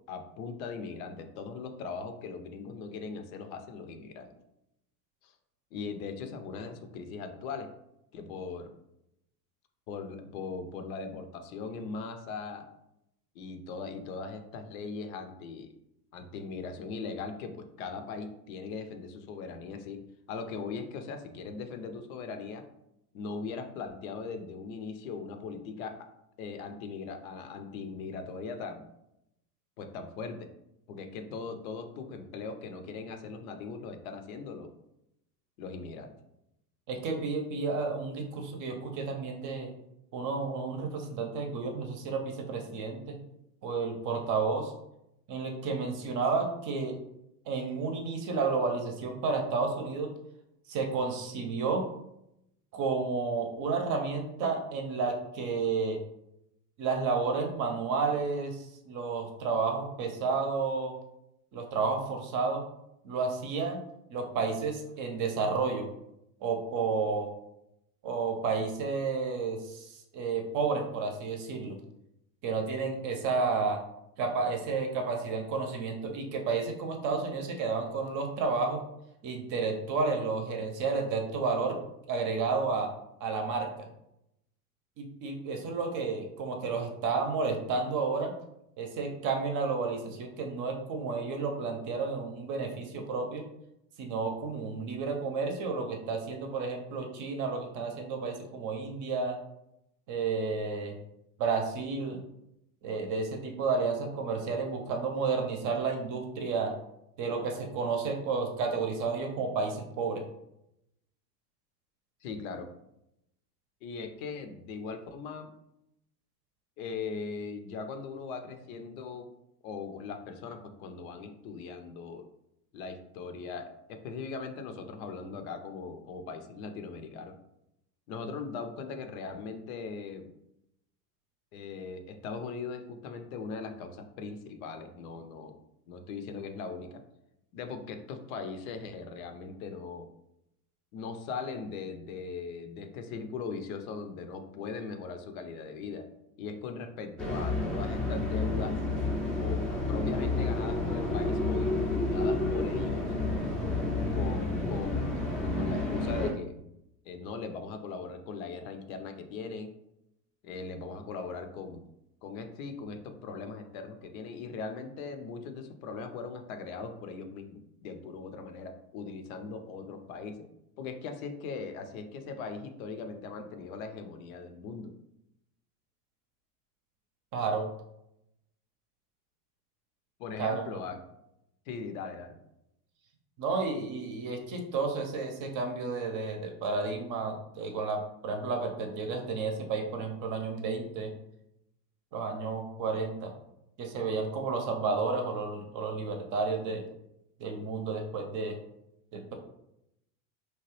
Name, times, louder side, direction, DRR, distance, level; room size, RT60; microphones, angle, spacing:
voice 1, 0.1-4.3 5.2-5.3 5.7-7.7 8.1-8.7 9.9-12.7 13.3-15.7 16.1-22.6 23.1-25.9 26.4-28.9 29.8-30.5 30.9-34.7 35.6-36.1 112.2-112.7 113.8-115.5 116.8-119.3 119.6-122.3 122.7-127.3 128.1-130.3 131.5-135.6 135.9-137.0 137.5-140.1 140.9-146.1 146.4-148.7 149.4-153.5 154.1-156.6 157.1-159.7 160.4-161.9 162.2-170.5 170.8-174.9 180.2-181.0 181.7-182.4, left 5 dB, 65° left, 7 dB, 0.6 m, -39 dB
voice 2, 36.9-39.7 40.1-43.2 43.6-44.7 45.3-47.0 47.5-50.1 50.7-51.8 52.7-56.0 56.8-61.0 61.5-62.6 63.0-63.8 64.1-65.9 66.4-67.3 68.0-71.8 72.4-73.8 74.2-78.8 79.2-81.8 82.1-82.9 83.2-83.9 85.0-88.3 88.8-93.5 94.0-99.4 100.1-101.0 101.4-102.2 102.8-106.7 107.2-110.2 177.3-177.7 180.4-180.6 183.4-191.1 192.1-193.3 193.8-196.8 197.4-198.6 199.1-199.3, right 4 dB, 40° right, 4 dB, 0.7 m, -31 dB
sound 1, 147.2-156.3, left 2 dB, ahead, 0.4 m, -30 dB
2.9 x 2.3 x 3.0 m, 0.82 s
hypercardioid pair, 95°, 46 cm